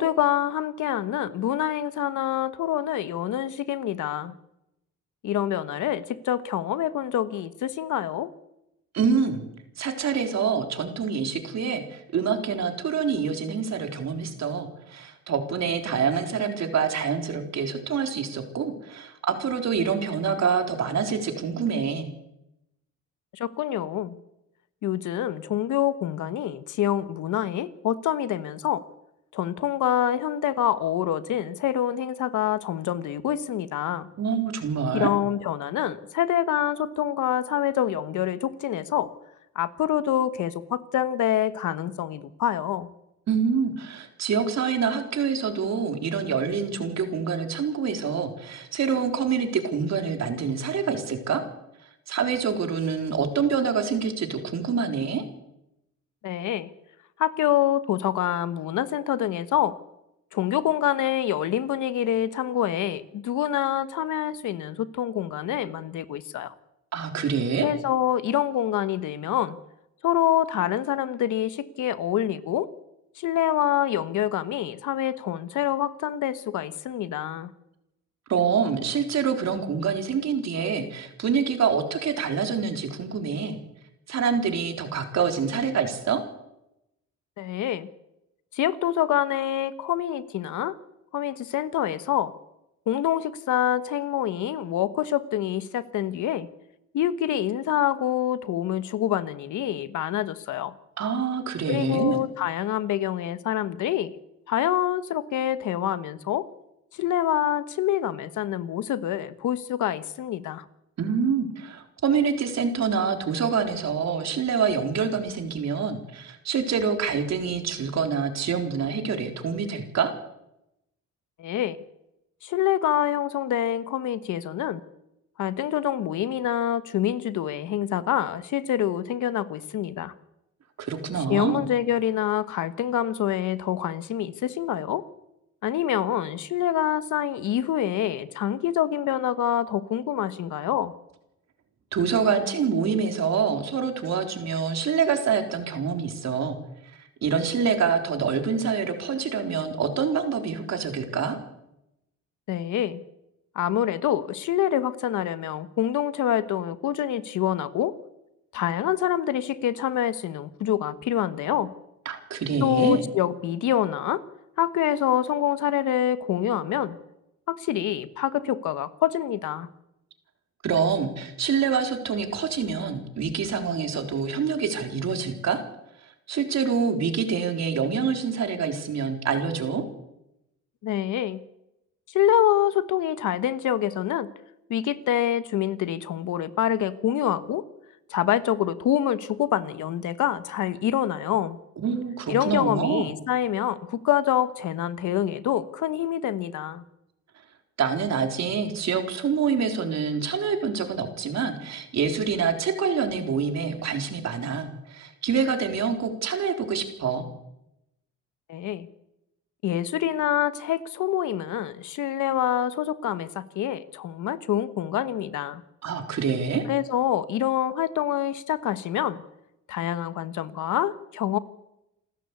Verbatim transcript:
가족들과 함께하는 문화행사나 토론을 여는 시기입니다. 이런 변화를 직접 경험해 본 적이 있으신가요? 음, 사찰에서 전통 예식 후에 음악회나 토론이 이어진 행사를 경험했어. 덕분에 다양한 사람들과 자연스럽게 소통할 수 있었고, 앞으로도 이런 변화가 더 많아질지 궁금해. 하셨군요. 요즘 종교 공간이 지역 문화의 거점이 되면서 전통과 현대가 어우러진 새로운 행사가 점점 늘고 있습니다. 어, 정말? 이런 변화는 세대 간 소통과 사회적 연결을 촉진해서 앞으로도 계속 확장될 가능성이 높아요. 음, 지역사회나 학교에서도 이런 열린 종교 공간을 참고해서 새로운 커뮤니티 공간을 만드는 사례가 있을까? 사회적으로는 어떤 변화가 생길지도 궁금하네. 네, 학교, 도서관, 문화센터 등에서 종교 공간의 열린 분위기를 참고해 누구나 참여할 수 있는 소통 공간을 만들고 있어요. 아, 그래? 그래서 이런 공간이 늘면 서로 다른 사람들이 쉽게 어울리고 신뢰와 연결감이 사회 전체로 확산될 수가 있습니다. 그럼 실제로 그런 공간이 생긴 뒤에 분위기가 어떻게 달라졌는지 궁금해. 사람들이 더 가까워진 사례가 있어? 네. 지역 도서관의 커뮤니티나 커뮤니티 센터에서 공동 식사, 책 모임, 워크숍 등이 시작된 뒤에 이웃끼리 인사하고 도움을 주고받는 일이 많아졌어요. 아, 그래? 그리고 다양한 배경의 사람들이 자연스럽게 대화하면서 신뢰와 친밀감을 쌓는 모습을 볼 수가 있습니다. 음, 커뮤니티 센터나 도서관에서 신뢰와 연결감이 생기면 실제로 갈등이 줄거나 지역 문화 해결에 도움이 될까? 네. 신뢰가 형성된 커뮤니티에서는 갈등 조정 모임이나 주민주도회 행사가 실제로 생겨나고 있습니다. 그렇구나. 지역 문제 해결이나 갈등 감소에 더 관심이 있으신가요? 아니면 신뢰가 쌓인 이후에 장기적인 변화가 더 궁금하신가요? 도서관 책 모임에서 서로 도와주며 신뢰가 쌓였던 경험이 있어. 이런 신뢰가 더 넓은 사회로 퍼지려면 어떤 방법이 효과적일까? 네. 아무래도 신뢰를 확산하려면 공동체 활동을 꾸준히 지원하고 다양한 사람들이 쉽게 참여할 수 있는 구조가 필요한데요. 또 그래. 지역 미디어나 학교에서 성공 사례를 공유하면 확실히 파급 효과가 커집니다. 그럼 신뢰와 소통이 커지면 위기 상황에서도 협력이 잘 이루어질까? 실제로 위기 대응에 영향을 준 사례가 있으면 알려줘. 네. 신뢰와 소통이 잘 된 지역에서는 위기 때 주민들이 정보를 빠르게 공유하고 자발적으로 도움을 주고받는 연대가 잘 일어나요. 오, 이런 그렇구나. 경험이 쌓이면 국가적 재난 대응에도 큰 힘이 됩니다. 나는 아직 지역 소모임에서는 참여해 본 적은 없지만 예술이나 책 관련의 모임에 관심이 많아. 기회가 되면 꼭 참여해 보고 싶어. 네. 예술이나 책 소모임은 신뢰와 소속감을 쌓기에 정말 좋은 공간입니다. 아, 그래? 그래서 이런 활동을 시작하시면 다양한 관점과 경험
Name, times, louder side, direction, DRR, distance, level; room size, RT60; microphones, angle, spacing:
voice 1, 0.0-4.3 5.2-8.3 23.3-24.2 24.8-28.8 29.3-34.1 34.9-39.1 39.5-42.9 56.2-56.7 57.2-59.8 60.3-66.5 67.6-69.6 70.0-72.7 73.2-77.5 87.4-87.9 88.5-90.7 91.1-92.3 92.9-96.5 96.9-100.7 101.7-104.1 104.5-106.5 106.9-110.6 121.4-121.8 122.4-124.8 125.4-130.1 131.3-135.0 135.6-140.9 152.5-153.0 153.5-157.9 158.5-161.7 162.6-164.2 164.6-167.0 167.5-169.7 180.8-181.4 182.1-184.3 184.7-187.6 188.1-191.6 192.3-196.8 208.5-208.9 209.6-215.6 216.7-219.2 219.7-221.4, left 11 dB, 75° left, 14 dB, 1.4 m, -26 dB
voice 2, 8.9-9.4 9.8-22.1 34.2-35.1 43.3-51.4 52.1-55.2 66.9-67.7 78.3-83.6 84.1-86.2 101.0-102.2 111.0-120.1 130.8-131.7 141.9-146.6 147.0-151.4 162.1-163.0 170.6-175.6 176.3-179.8 191.8-193.1 197.8-207.3 215.8-216.6, right 6 dB, 60° right, 6 dB, 4.0 m, -26 dB
28.0 x 14.0 x 8.3 m, 0.86 s
cardioid pair, 90°, 30 cm